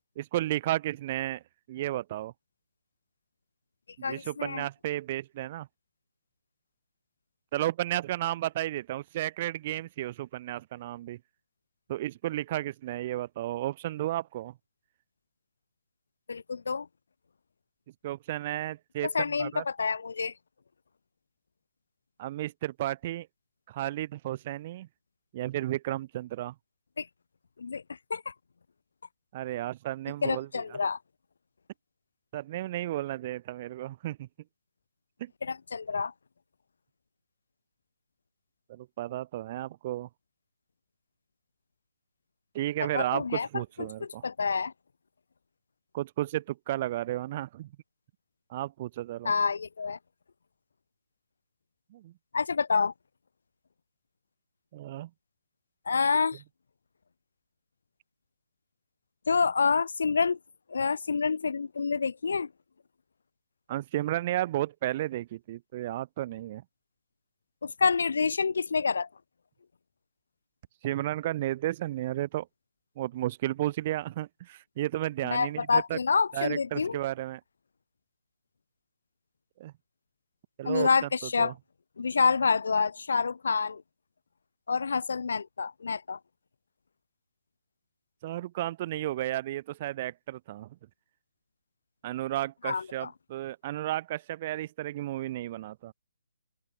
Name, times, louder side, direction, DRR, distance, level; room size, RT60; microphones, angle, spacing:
voice 1, 0.2-1.4 1.7-2.3 4.0-5.7 7.5-11.2 11.9-14.5 18.0-19.1 19.4-19.6 22.2-23.3 23.7-24.9 25.3-26.5 29.3-30.5 32.3-34.3 35.2-35.3 38.7-40.1 42.5-44.2 45.9-47.7 48.5-49.3 51.9-52.1 54.7-55.1 63.7-66.6 70.8-72.5 73.0-76.0 76.3-77.4 79.6-79.7 80.6-81.1 81.4-81.5 88.2-90.7 92.0-95.9, right 14 dB, 30° right, 1.2 m, -33 dB
voice 2, 4.0-4.7 16.3-16.9 19.1-20.3 27.0-27.1 27.6-27.8 28.1-28.3 30.2-31.0 35.4-36.1 42.9-43.5 44.0-44.7 49.2-50.0 52.3-52.9 55.9-56.4 59.3-60.4 60.7-62.5 67.6-69.1 75.2-77.0 80.6-81.5 82.0-83.8 84.7-86.2 92.6-93.1, left 5 dB, 75° left, 5.3 m, -27 dB
open air
hypercardioid pair, 170°, 0 cm